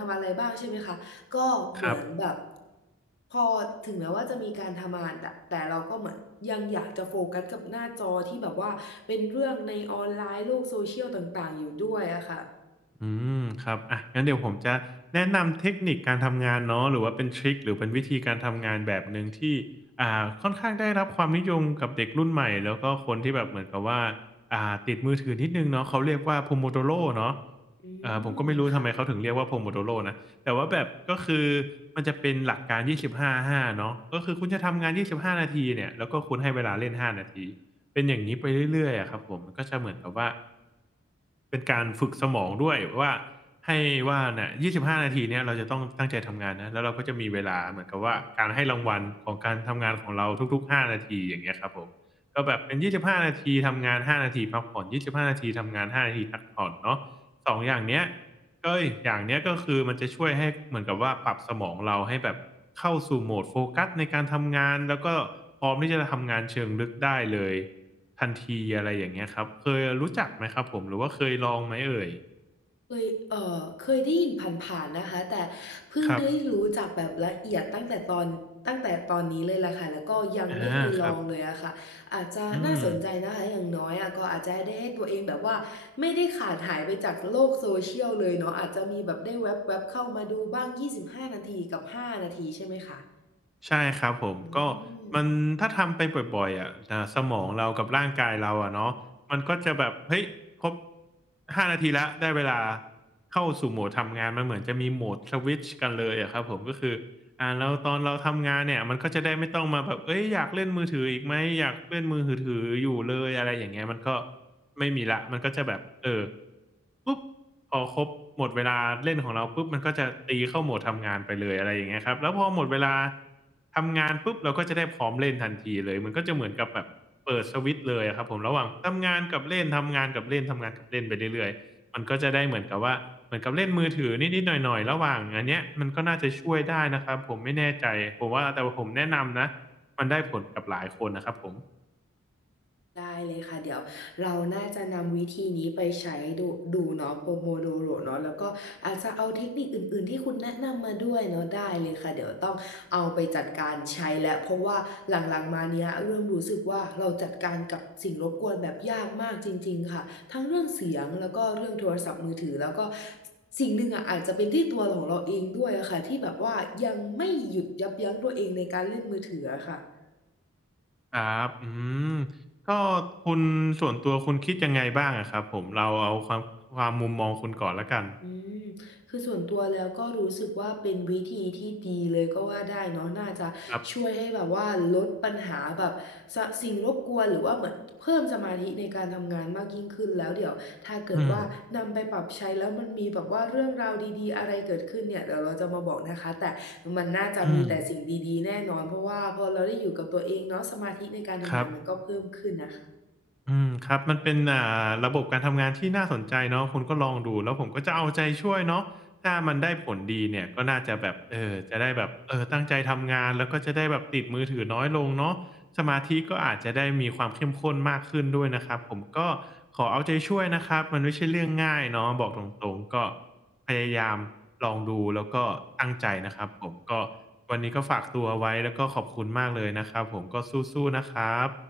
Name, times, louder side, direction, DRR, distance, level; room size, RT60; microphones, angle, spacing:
voice 1, 0.0-2.4 3.3-12.5 27.8-28.9 72.9-93.0 94.4-95.2 143.0-163.2 163.6-169.8 178.2-202.8, left 2 dB, 55° left, 4 dB, 1.4 m, -30 dB
voice 2, 13.0-14.8 15.1-19.7 20.0-24.2 24.5-27.4 28.0-30.1 30.5-31.7 32.0-37.5 38.0-40.3 41.5-43.3 43.6-51.9 52.3-56.2 56.6-57.0 57.5-58.1 58.6-62.3 62.8-65.3 65.6-67.7 68.2-72.2 76.0-76.2 80.5-81.1 82.5-83.0 93.6-94.8 95.1-99.0 99.3-100.3 100.6-100.8 101.5-102.8 103.3-107.0 107.4-114.3 114.8-116.3 117.1-117.2 117.7-123.1 123.7-126.8 127.3-131.5 131.9-133.0 133.3-139.5 140.0-141.6 171.1-172.3 172.7-176.4 176.7-178.1 183.7-183.8 191.1-191.4 197.4-197.8 201.4-201.7 203.5-208.9 209.2-215.4 215.8-219.5 219.7-223.1 223.7-224.3 224.6-227.1 227.5-231.5, equal, ahead, 9 dB, 0.5 m, -28 dB
16.5 x 5.8 x 4.9 m, 1.0 s
head